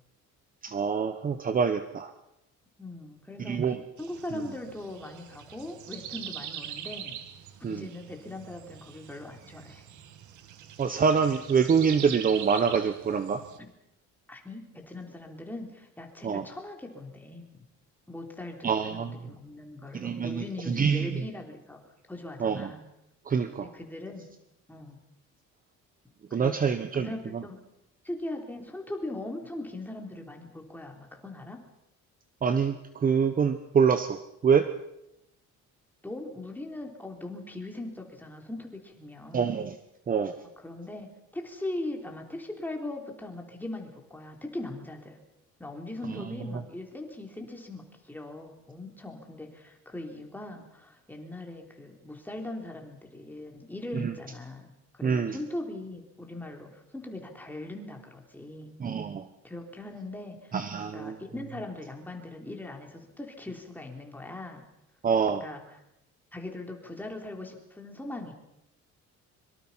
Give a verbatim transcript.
어, 한번 가봐야겠다. 음, 그래서 뭐, 한국 음, 사람들도 많이 가고 웨스턴도 많이 오는데 음. 문제는 베트남 사람들은 거기 별로 안 좋아해. 어, 사람, 외국인들이 너무 많아가지고 그런가? 아니, 베트남 사람들은 야채를 어, 천하게 본대. 못 살던 사람들이 아, 먹는 걸. 그러면은 우리는 요즘 고기, 웰빙이라 그래서 더 어, 좋아하잖아. 그니까. 근데 그들은 어, 문화 차이가 그, 그 좀 사람들 있구나. 좀 특이하게 손톱이 엄청 긴 사람들을 많이 볼 거야. 아마 그건 알아? 아니, 그건 몰랐어. 왜? 너무 우리는 어, 너무 비위생적이잖아. 손톱이 길면. 어, 어, 어, 그런데 택시 아마 택시 드라이버부터 아마 되게 많이 볼 거야. 특히 남자들. 나 엄지손톱이 막 어, 일 센티미터, 이 센티미터씩 막 길어. 엄청. 근데 그 이유가 옛날에 그 못 살던 사람들이 일을 음, 했잖아. 그러면 음, 손톱이 우리말로 손톱이 다 닳는다 그러지. 어, 그렇게 하는데 그러니까 아, 있는 사람들 양반들은 일을 안 해서 손톱이 길 수가 있는 거야. 어, 그러니까 자기들도 부자로 살고 싶은 소망이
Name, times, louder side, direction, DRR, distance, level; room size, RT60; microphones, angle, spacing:
voice 1, 0.6-2.1 3.4-3.8 4.3-4.4 7.6-7.9 10.8-13.4 16.2-16.4 18.6-19.2 19.9-21.2 22.4-22.7 23.3-23.7 26.3-27.1 27.3-27.4 32.4-34.7 39.3-39.7 40.1-40.3 53.9-54.1 55.0-55.4 58.8-59.3 60.5-61.2 65.0-65.4, right 6 dB, 30° right, 9 dB, 1.1 m, -26 dB
voice 2, 2.8-7.2 7.7-9.8 13.6-13.7 14.3-17.6 18.1-21.8 22.1-22.8 23.6-24.3 24.7-25.0 26.3-27.6 28.0-31.6 36.0-39.6 40.6-45.2 45.6-58.8 59.4-64.7 65.2-65.6 66.3-68.3, left 2 dB, 5° left, 2 dB, 3.7 m, -40 dB
sound 1, 4.0-13.6, right 10 dB, 75° right, 2.3 m, -43 dB
25.0 x 24.0 x 5.8 m, 0.84 s
cardioid pair, 155°, 30 cm